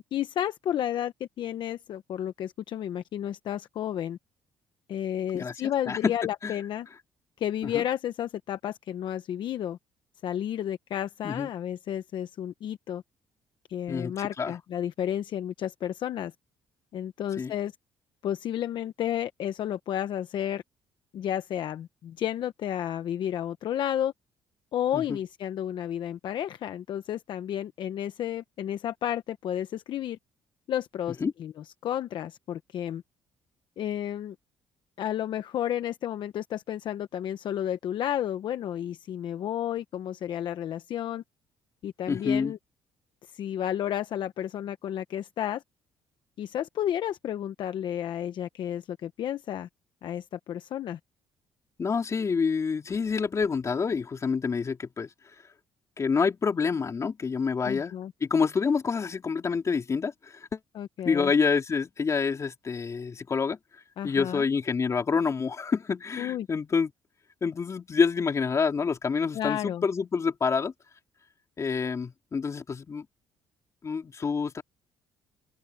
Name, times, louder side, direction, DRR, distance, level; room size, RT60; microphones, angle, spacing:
voice 1, 0.1-4.2 4.9-6.9 7.4-9.8 10.2-13.0 13.7-16.3 16.9-17.7 18.2-20.6 21.1-24.1 24.7-30.2 30.7-31.5 31.8-33.0 33.8-34.4 35.0-41.2 41.8-42.6 43.2-45.6 46.4-49.7 50.0-51.0 57.6-58.1 60.7-61.3 64.0-64.4 66.2-66.5 69.3-69.8, left 10 dB, 60° left, 0.9 m, -32 dB
voice 2, 5.3-6.2 6.4-6.6 7.6-7.8 11.2-11.5 13.9-14.6 17.4-17.5 24.9-25.2 31.2-31.3 42.1-42.5 51.8-55.1 56.0-60.6 61.1-63.6 64.0-66.9 67.4-70.7 71.6-73.1 73.8-74.6, left 5 dB, 35° left, 4.1 m, -27 dB
open air
cardioid pair, 95°, 9 cm